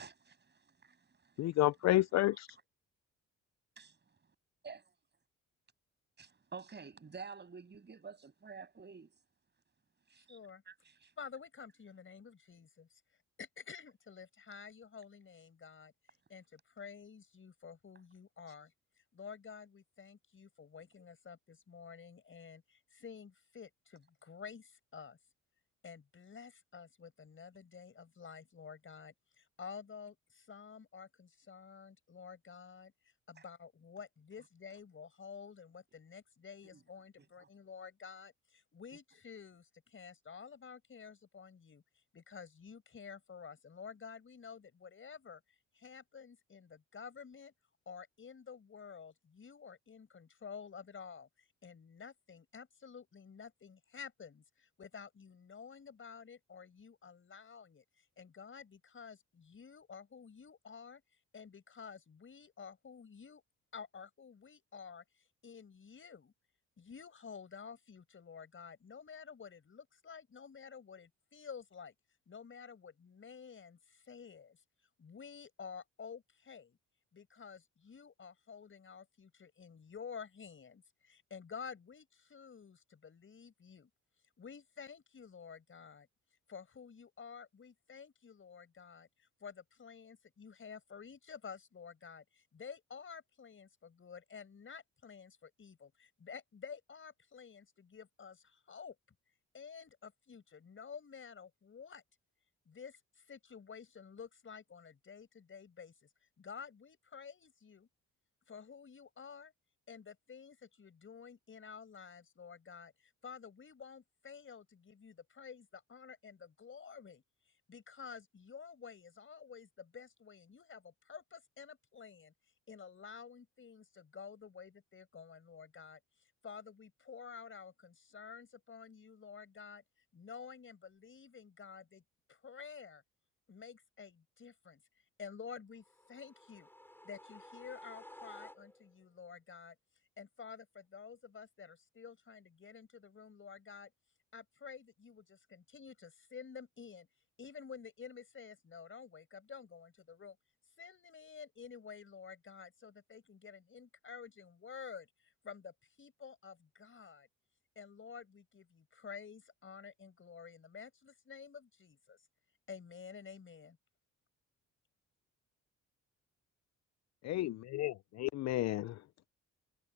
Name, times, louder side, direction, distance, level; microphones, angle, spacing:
voice 1, 0.0-1.7 2.1-2.6 3.8-4.3 4.6-4.8 6.2-9.2 10.1-10.4 10.7-11.1 18.5-18.6 33.4-33.5 36.7-36.8 37.2-37.5, right 5 dB, 35° right, 7.0 m, -51 dB
voice 2, 1.4-2.5 167.2-167.9 168.5-168.9, left 15 dB, 60° left, 0.5 m, -30 dB
voice 3, 10.2-10.6 11.2-13.0 13.4-15.9 16.3-18.7 19.0-25.2 25.8-41.8 42.1-45.4 45.7-47.5 47.9-51.3 51.6-61.0 61.3-63.4 63.7-65.0 65.4-66.3 66.8-71.9 72.3-74.6 75.0-76.8 77.1-83.9 84.4-86.1 86.5-99.0 99.5-102.0 102.7-107.9 108.5-109.5 109.9-117.2 117.7-122.3 122.7-126.0 126.4-129.8 130.1-132.0 132.3-133.0 133.5-134.8 135.2-136.7 137.0-139.8 140.2-143.9 144.3-147.1 147.4-150.4 150.8-157.3 157.8-162.2 162.7-163.8, left 6 dB, 40° left, 5.7 m, -51 dB
sound 1, 135.8-139.0, left 1 dB, 5° left, 7.2 m, -55 dB
cardioid pair, 90°, 30 cm